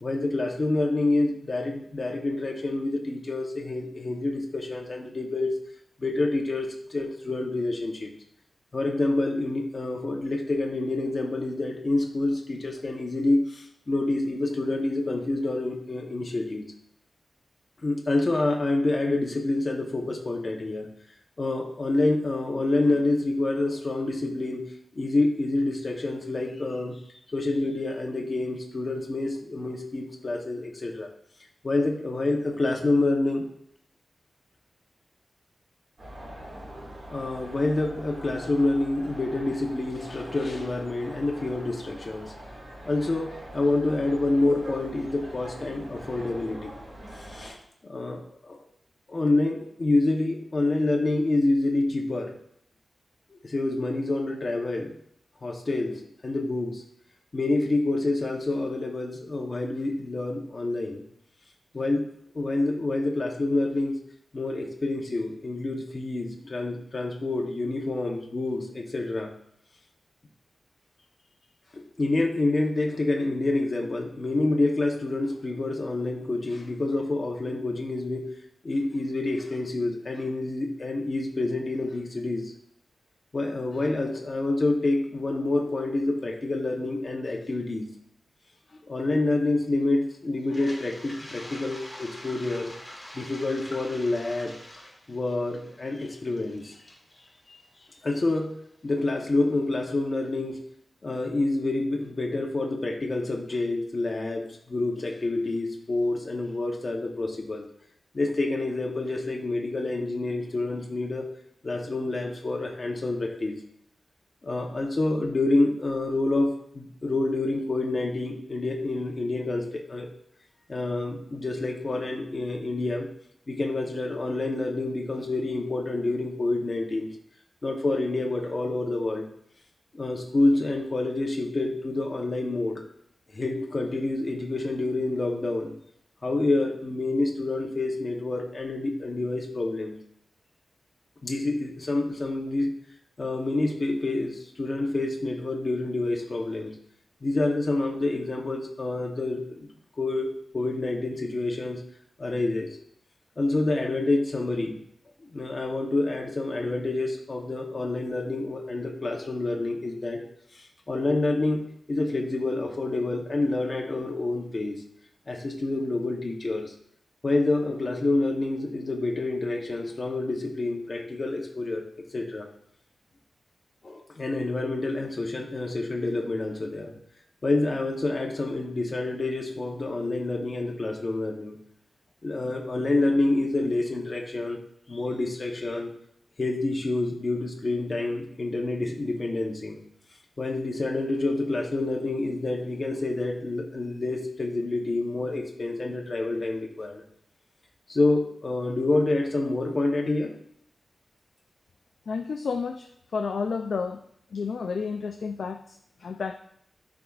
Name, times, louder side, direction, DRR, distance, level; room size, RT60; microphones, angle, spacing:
voice 1, 0.0-5.5 6.0-8.1 8.7-16.7 17.8-20.9 21.4-24.7 24.9-27.0 27.3-31.1 31.6-33.4 37.1-42.4 42.8-46.7 47.1-47.6 47.8-48.6 49.1-52.3 53.3-54.9 55.4-56.8 57.3-61.0 61.7-62.1 62.3-64.0 64.3-69.3 71.7-78.3 78.6-82.5 83.3-87.9 88.9-92.7 93.1-94.6 95.1-96.8 97.5-97.6 98.0-98.5 98.8-100.6 101.0-107.6 108.1-111.3 111.6-113.6 114.4-120.1 120.7-123.1 123.5-127.1 127.6-129.3 129.9-132.8 133.3-135.7 136.2-140.0 141.2-142.7 143.2-146.8 147.2-149.7 150.0-151.8 152.2-152.7 153.4-154.8 155.2-160.2 160.5-164.8 165.3-166.7 167.2-171.8 172.1-172.5 173.8-176.9 177.4-181.6 182.2-184.6 184.9-185.9 186.4-189.8 190.4-197.0 197.9-200.3, left 2 dB, 35° left, 1 dB, 0.8 m, -27 dB
sound 1, 36.0-47.5, right 1 dB, 40° right, 1.9 m, -43 dB
Toilet flush, 90.4-98.3, left 1 dB, 15° left, 1.5 m, -45 dB
voice 2, 202.1-204.0 204.3-206.4, left 5 dB, 65° left, 7 dB, 0.3 m, -31 dB
12.5 x 4.8 x 2.4 m, 0.72 s
wide cardioid pair, 160°, 0 cm